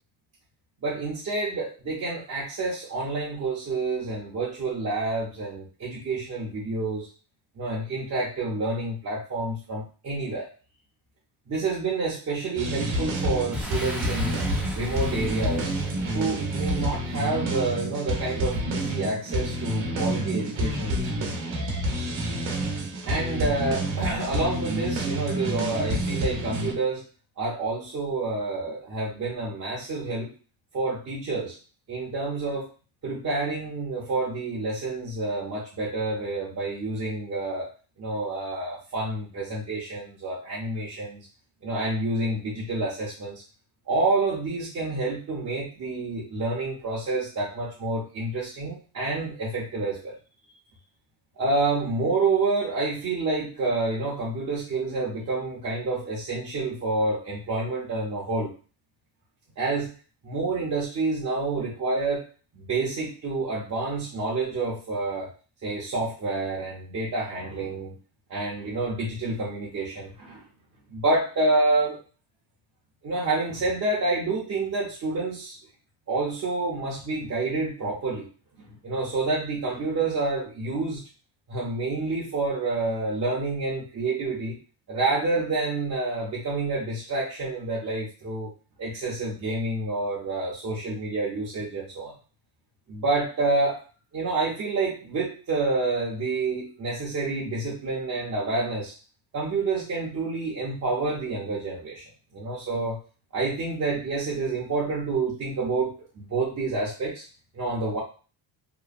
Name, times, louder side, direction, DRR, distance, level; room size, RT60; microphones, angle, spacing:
voice 1, 0.8-7.1 7.6-10.5 11.5-14.4 14.7-15.7 16.1-21.3 23.1-27.0 27.4-30.3 30.7-31.5 31.9-32.7 33.0-37.7 38.0-41.2 41.6-43.4 43.9-50.1 51.4-58.5 59.6-59.9 60.2-62.2 62.5-65.3 65.6-67.9 68.3-70.4 70.9-72.0 73.0-75.6 76.1-78.3 78.8-81.0 81.5-84.6 84.9-88.5 88.8-92.1 92.9-93.8 94.1-98.9 99.3-102.0 102.3-103.0 103.3-107.2 107.5-108.0, right 3 dB, 35° right, -5 dB, 0.7 m, -28 dB
sound 1, 12.6-26.7, right 1 dB, 75° right, 0.9 m, -28 dB
Boom, 13.5-17.1, equal, 5° right, 0.5 m, -36 dB
2.9 x 2.1 x 2.4 m, 0.36 s
cardioid pair, 130°, 46 cm